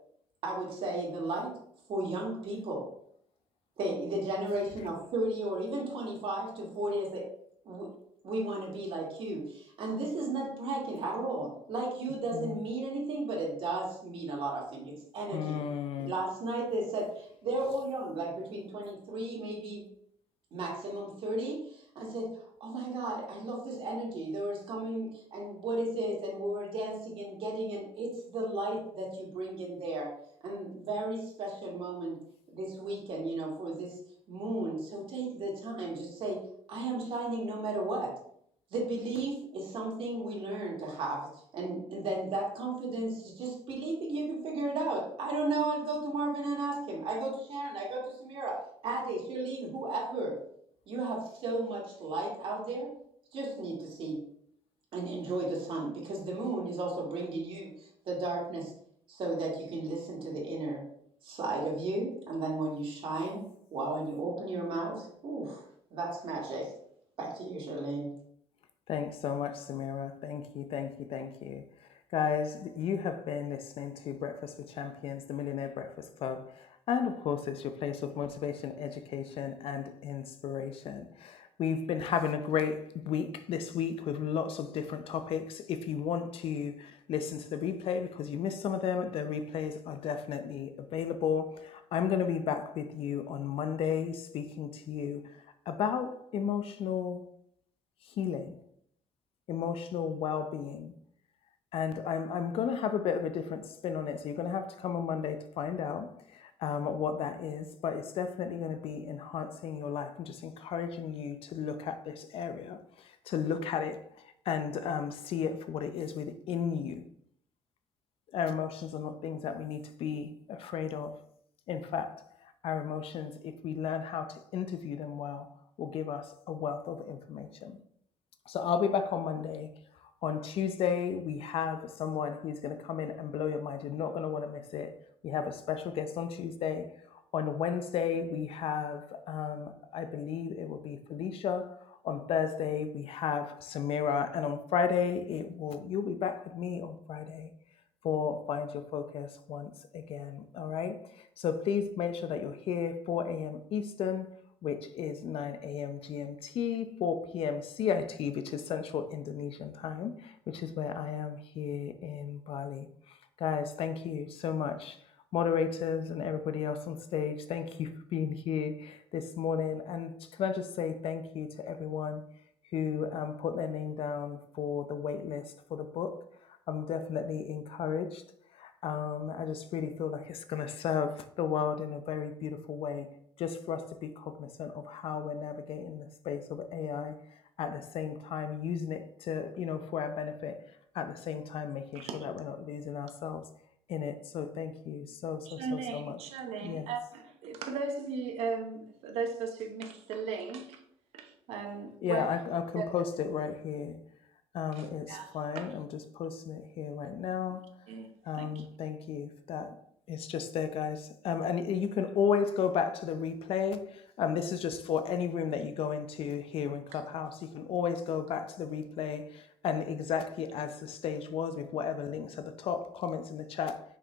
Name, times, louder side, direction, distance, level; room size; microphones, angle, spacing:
voice 1, 0.4-1.5 1.9-2.9 3.8-7.2 7.7-7.9 8.2-15.6 16.0-19.8 20.5-30.1 30.4-32.2 32.5-34.0 34.3-36.4 36.7-38.1 38.7-48.5 48.8-50.3 50.9-52.9 53.3-54.2 54.9-58.7 59.1-60.8 61.2-63.4 63.7-65.7 65.9-66.7 67.2-68.1, right 2 dB, 60° right, 2.3 m, -34 dB
voice 2, 15.3-16.1 68.9-71.6 72.1-76.5 76.9-95.2 95.7-97.2 98.2-98.6 99.5-100.9 101.7-106.1 106.6-112.8 113.3-114.0 114.5-117.0 118.3-121.2 121.7-122.2 122.6-125.5 125.8-127.8 128.5-129.7 130.2-135.0 135.2-136.9 137.3-141.8 142.0-147.5 148.0-151.0 151.4-154.3 154.6-162.9 163.4-165.0 165.3-170.1 170.4-172.2 172.7-175.5 175.7-176.2 176.7-178.2 178.6-183.1 183.4-187.2 187.6-190.6 190.9-193.4 193.9-196.2 196.6-196.9 202.0-204.0 204.5-205.9 206.1-207.7 208.3-209.8 210.1-223.8, left 7 dB, 65° left, 0.6 m, -34 dB
voice 3, 191.9-192.3 195.4-200.8 201.1-202.4 202.7-202.9 204.7-205.8 207.9-208.7 216.9-217.0, right 5 dB, 85° right, 1.0 m, -37 dB
5.9 x 4.8 x 3.5 m
cardioid pair, 90°, 10 cm